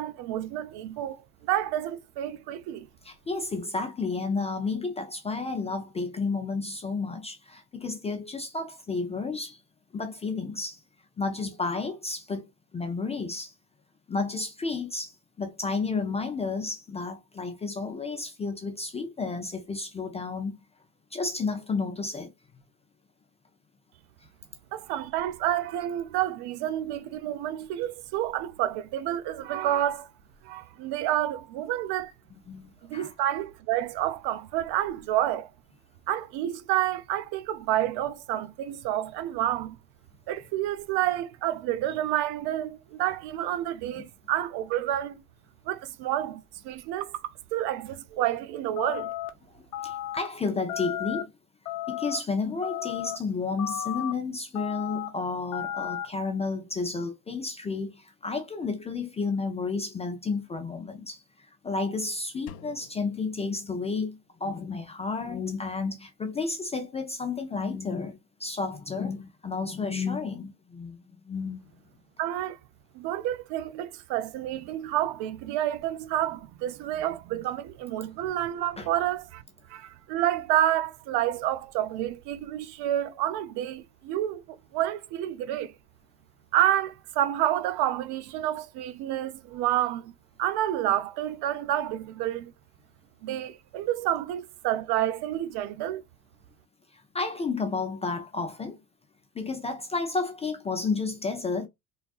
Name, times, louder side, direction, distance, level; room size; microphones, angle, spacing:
voice 1, 0.0-2.9 24.7-30.1 30.4-32.1 32.9-35.5 36.1-39.8 40.3-45.2 45.7-49.1 72.2-72.6 72.9-79.4 79.7-85.7 86.5-90.1 90.4-92.5 93.2-96.0, right 12 dB, 60° right, 0.5 m, -29 dB
voice 2, 3.0-9.6 9.9-10.8 11.2-13.5 14.1-20.5 21.1-22.3 32.5-33.1 43.9-44.0 49.5-51.3 51.9-71.0 71.2-71.7 78.8-78.9 96.9-98.8 99.3-101.7, left 4 dB, 15° left, 0.3 m, -32 dB
sound 1, 48.8-49.3 49.7-50.3 50.7-51.2 51.6-52.2 52.6-53.2 53.6-54.1 54.5-55.1 55.5-56.1, left 12 dB, 50° left, 0.7 m, -33 dB
Drum, 62.5-64.4, left 8 dB, 85° left, 0.7 m, -51 dB
3.4 x 2.4 x 2.3 m
supercardioid pair, 110°, 44 cm